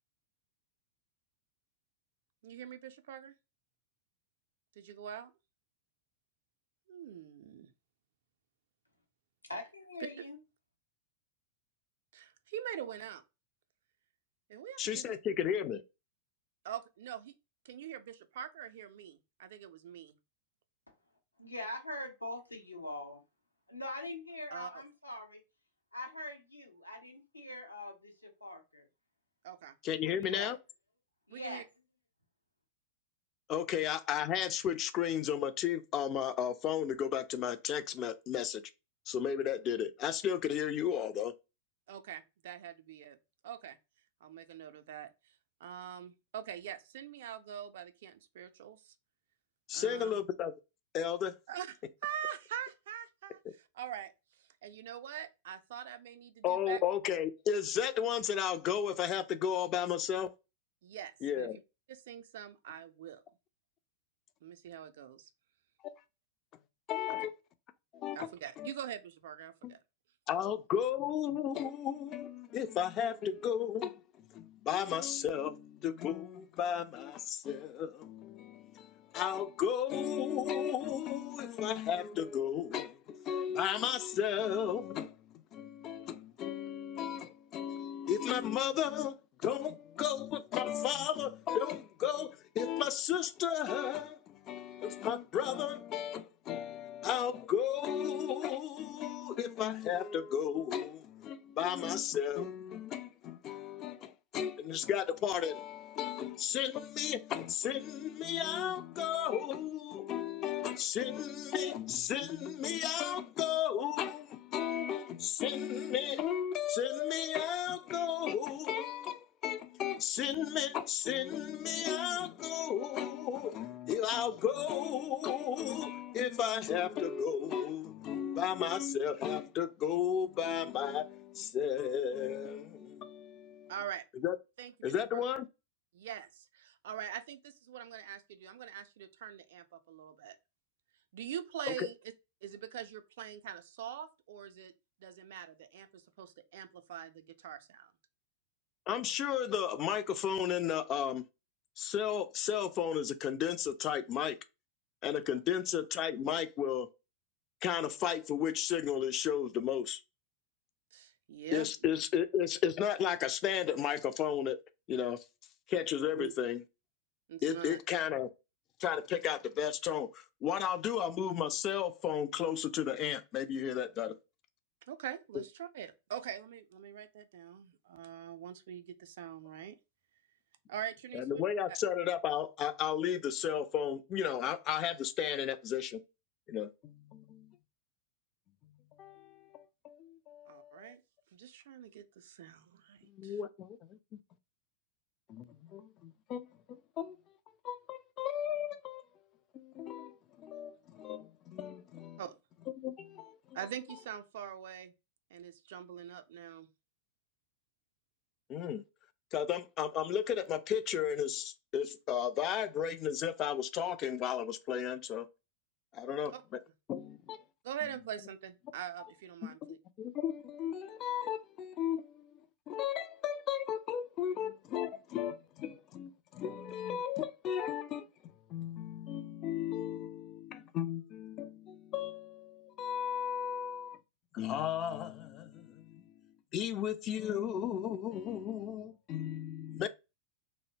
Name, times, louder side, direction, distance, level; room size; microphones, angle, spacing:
voice 1, 2.4-3.3 4.8-5.3 6.9-7.7 10.0-10.2 12.1-13.2 14.5-15.2 16.6-17.3 17.6-20.1 24.5-24.8 29.4-29.7 31.3-31.6 33.7-33.9 41.9-43.2 43.4-43.8 44.2-45.1 45.6-48.9 49.7-50.2 51.5-51.8 52.0-54.1 54.6-56.8 60.8-61.5 61.9-63.2 64.4-65.3 68.1-69.8 70.4-70.5 133.7-134.0 134.6-135.2 135.9-140.4 141.1-142.0 142.4-144.7 145.0-147.9 156.2-156.4 160.9-161.7 166.2-166.3 167.3-167.8 174.9-179.8 180.7-181.4 190.5-191.0 191.3-193.4 202.2-202.3 203.5-204.9 205.3-206.7 216.3-216.4 217.6-219.8, right 10 dB, 55° right, 0.3 m, -44 dB
voice 2, 9.5-10.4 21.4-23.2 23.7-25.4 25.9-28.1 28.4-28.8 30.0-30.5 31.3-31.6, left 1 dB, 85° left, 0.7 m, -43 dB
voice 3, 14.8-15.8 29.8-30.6 33.5-38.6 39.1-41.3 49.7-50.5 50.9-51.3 56.4-60.3 61.2-61.6 65.8-65.9 66.9-67.3 67.9-68.3 68.6-68.7 69.6-69.7 70.3-133.7 134.1-134.4 134.8-135.5 141.7-141.9 148.9-151.2 151.8-154.4 155.0-156.9 157.6-160.0 161.5-164.6 164.9-165.2 165.7-166.6 167.4-168.3 168.8-174.2 175.3-175.4 181.1-186.0 186.5-187.5 189.0-190.9 193.0-194.0 195.3-197.2 197.6-199.1 199.5-202.2 202.7-203.6 208.5-208.8 209.3-215.3 215.9-216.3 216.9-217.4 219.0-219.1 219.4-222.3 222.7-228.1 228.5-234.0 234.3-236.1 236.5-239.9, left 9 dB, 35° left, 0.3 m, -34 dB
2.6 x 2.0 x 2.7 m
figure-of-eight pair, 90°, 0 cm